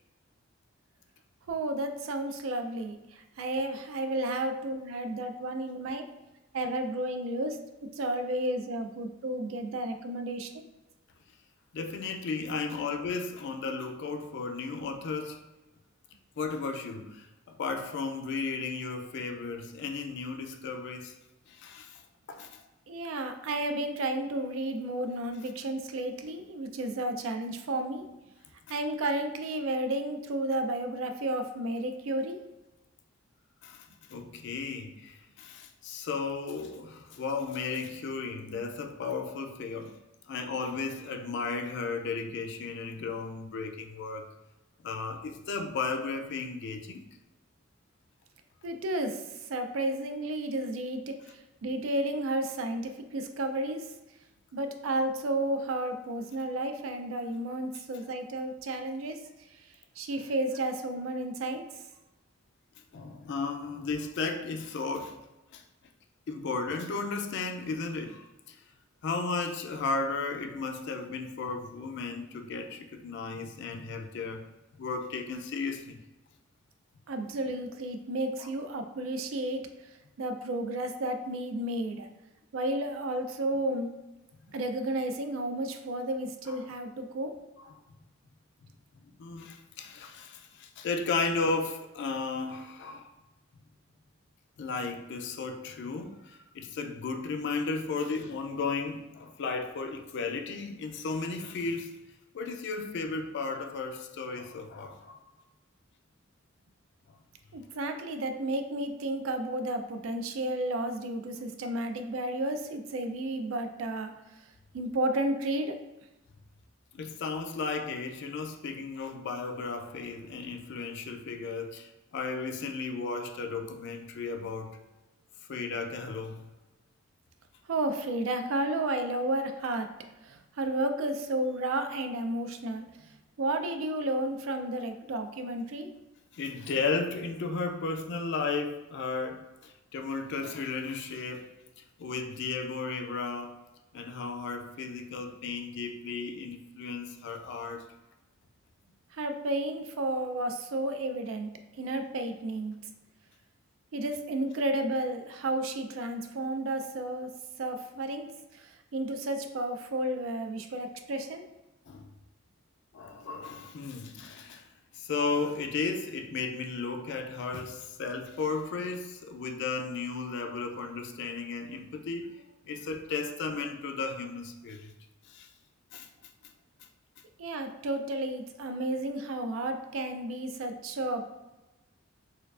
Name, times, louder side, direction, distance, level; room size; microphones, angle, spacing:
voice 1, 1.5-6.1 6.5-10.6 22.9-28.0 28.7-32.4 48.6-49.2 49.5-53.9 54.5-59.2 59.5-59.6 60.0-61.7 77.1-79.7 80.2-82.1 82.5-83.9 84.5-87.3 107.5-114.1 114.7-115.8 127.7-129.9 130.2-135.9 149.1-151.5 151.8-152.8 153.9-157.3 157.6-161.4 177.4-181.3, right 1 dB, 75° right, 0.4 m, -32 dB
voice 2, 11.7-15.4 16.4-21.1 21.5-22.0 22.3-22.6 33.6-40.0 40.3-44.3 44.8-47.0 62.9-65.2 65.5-65.6 66.3-68.6 69.0-74.5 74.8-76.0 78.4-78.5 86.5-86.6 87.7-87.8 89.2-93.1 94.6-102.1 102.3-105.2 116.9-124.8 125.5-126.5 136.3-141.5 141.8-143.6 143.9-147.8 161.9-162.1 162.9-164.7 164.9-174.9 175.3-175.5 175.9-176.1, left 4 dB, 60° left, 0.4 m, -34 dB
4.4 x 2.3 x 2.4 m
head